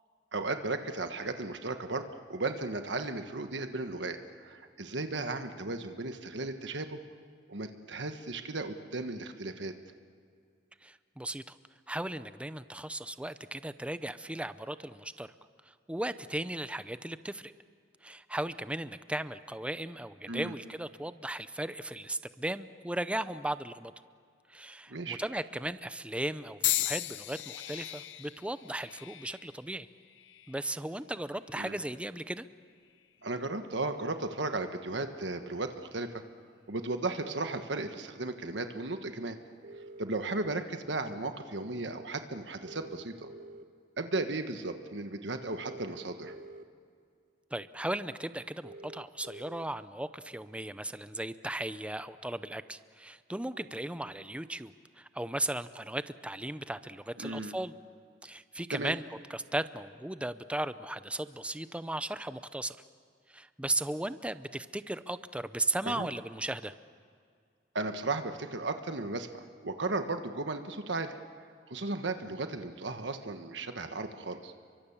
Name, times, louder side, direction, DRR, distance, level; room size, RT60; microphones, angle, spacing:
voice 1, 0.3-7.0 7.5-9.7 20.3-20.5 24.9-25.2 31.6-31.8 33.2-36.2 36.7-39.4 40.0-43.3 44.0-46.3 57.2-57.5 58.7-58.9 65.8-66.1 67.7-71.2 71.7-74.5, right 2 dB, 75° right, 7 dB, 1.3 m, -35 dB
voice 2, 10.8-11.5 11.9-15.3 15.7-17.5 18.0-23.9 24.5-29.9 30.5-32.5 47.5-57.7 58.2-59.0 59.3-62.8 63.3-66.7, right 1 dB, 5° right, 13 dB, 0.6 m, -36 dB
sound 1, 26.6-30.8 31.5-31.9 32.9-33.1, left 14 dB, 90° left, 0.7 m, -36 dB
sound 2, 37.2-37.6 39.6-40.6 42.6-43.6 45.6-46.6 48.6-49.6, right 1 dB, 50° right, 0.9 m, -47 dB
30.0 x 24.0 x 7.2 m, 2.2 s
head